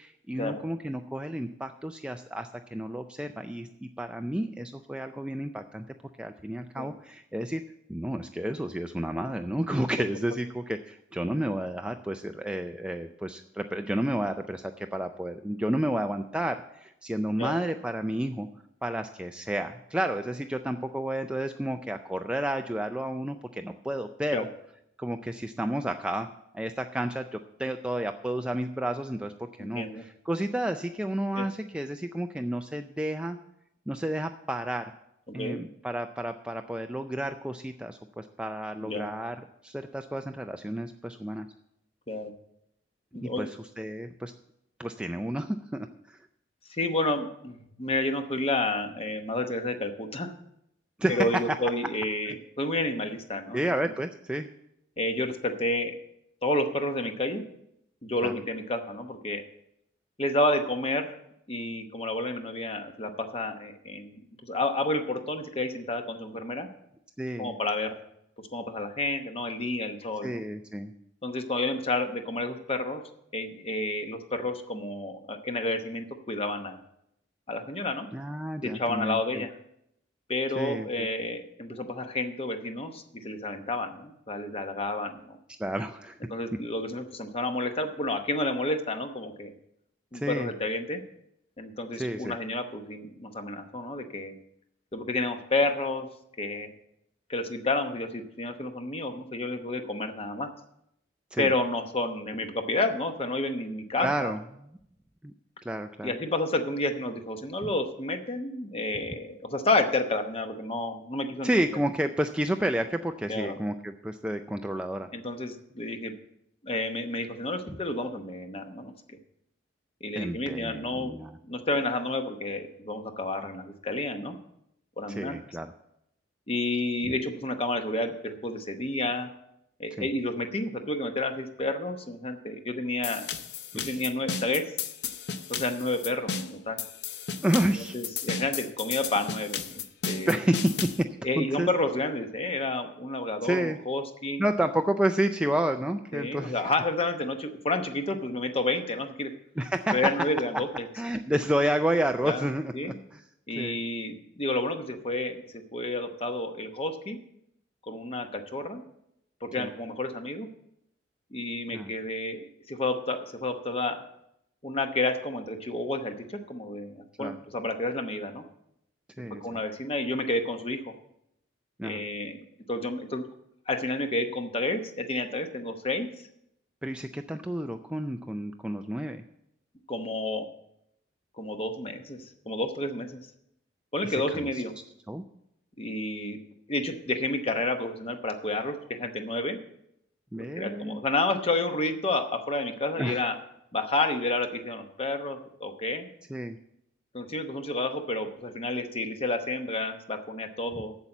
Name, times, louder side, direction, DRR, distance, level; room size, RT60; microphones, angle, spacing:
voice 1, 0.0-5.8 6.2-7.6 7.9-18.5 18.8-24.5 25.0-26.3 26.5-29.3 29.6-33.4 33.9-34.9 35.3-39.4 39.6-41.5 43.2-43.5 43.8-44.3 44.8-46.2 51.0-51.4 52.3-52.4 53.5-54.5 58.2-58.3 67.2-67.5 70.2-70.9 78.1-79.4 80.6-81.1 85.6-86.2 90.1-90.5 91.9-92.3 101.3-101.5 104.0-104.7 105.2-105.3 105.6-106.1 111.4-115.1 120.2-121.4 125.2-125.7 127.0-127.1 130.0-130.1 133.7-134.0 137.4-138.0 140.3-141.1 141.4-141.7 143.4-143.8 144.4-146.6 149.6-150.0 150.9-153.2 153.6-153.8 159.6-159.7 161.7-161.9 167.2-167.4 169.2-169.4 171.8-172.0 176.8-179.2 184.0-184.5 185.1-185.2 190.3-191.0 193.0-193.2 196.3-196.6, right 1 dB, 5° right, 6 dB, 0.3 m, -31 dB
voice 2, 29.6-30.0 31.3-31.5 35.3-35.6 38.8-39.1 42.1-42.3 43.1-43.5 46.7-50.3 51.1-53.6 55.0-56.0 56.4-57.4 58.0-59.4 60.2-61.2 61.5-66.7 67.4-67.9 68.5-70.4 71.2-73.0 73.3-76.8 77.5-78.1 78.6-79.5 80.3-85.4 86.3-89.5 90.1-91.0 91.6-94.3 94.9-96.1 96.4-96.7 97.3-100.5 101.4-104.3 106.0-111.5 113.3-113.6 115.1-116.1 116.6-118.9 120.0-121.2 121.4-124.4 125.0-125.3 126.5-129.3 129.8-133.3 133.7-134.6 135.5-136.8 137.9-139.7 140.1-140.3 141.2-144.4 146.1-149.3 149.9-150.9 152.2-152.5 152.7-153.0 153.5-157.2 157.8-158.8 159.4-160.5 161.3-162.4 162.7-164.0 164.6-168.4 169.4-170.9 171.8-173.2 173.7-176.1 179.9-180.5 181.4-183.2 183.9-184.7 185.8-186.4 186.7-189.6 190.4-193.3 193.7-196.1 197.1-200.9, left 2 dB, 30° left, 6 dB, 0.9 m, -30 dB
sound 1, 133.0-141.0, left 6 dB, 60° left, 0.6 m, -34 dB
8.3 x 7.3 x 7.9 m, 0.78 s
head